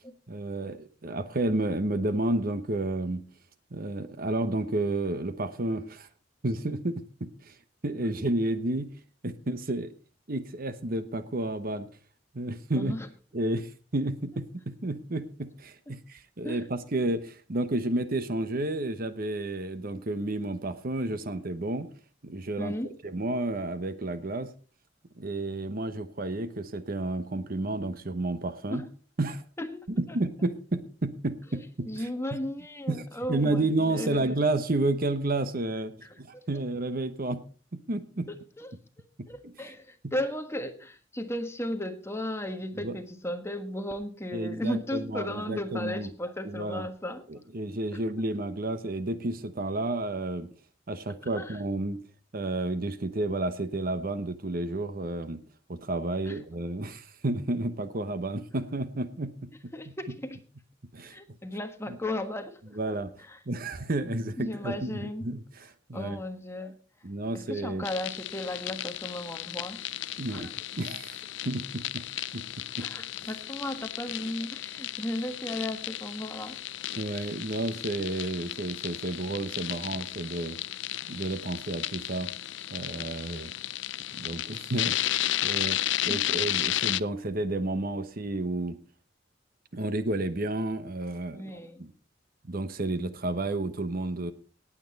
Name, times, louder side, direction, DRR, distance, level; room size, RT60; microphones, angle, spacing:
voice 1, 0.3-3.2 3.7-6.1 6.4-7.6 7.8-8.9 9.2-9.9 10.3-11.9 12.3-12.9 13.3-21.9 22.2-22.7 23.0-24.5 25.2-28.8 29.2-29.4 29.9-32.1 32.9-37.4 37.7-38.3 39.4-39.5 42.8-42.9 44.3-46.1 46.4-46.9 47.3-50.5 50.9-52.0 52.3-55.4 55.7-59.3 60.9-61.2 61.9-62.0 62.8-63.1 63.5-65.4 65.9-66.2 67.0-67.8 70.2-70.5 70.8-71.2 71.4-72.1 72.3-72.4 72.8-72.9 77.0-80.6 81.1-82.3 82.7-83.5 84.1-85.0 85.4-85.8 86.0-88.8 89.7-91.4 91.8-91.9 92.4-94.3, right 2 dB, 50° right, 11 dB, 1.1 m, -31 dB
voice 2, 12.7-13.1 15.9-16.0 16.4-16.6 22.6-23.0 28.7-28.9 29.6-30.2 31.8-34.3 36.0-36.4 38.3-38.8 39.3-47.3 47.9-48.0 51.3-51.6 56.2-56.4 59.7-60.4 61.0-63.4 64.4-65.3 65.9-66.8 67.3-69.8 70.3-70.5 72.8-76.6 86.1-86.4 91.3-91.9, left 1 dB, 15° left, 7 dB, 1.4 m, -35 dB
sound 1, 67.8-87.0, left 14 dB, 70° left, 0.5 m, -34 dB
18.5 x 8.6 x 4.1 m, 0.38 s
head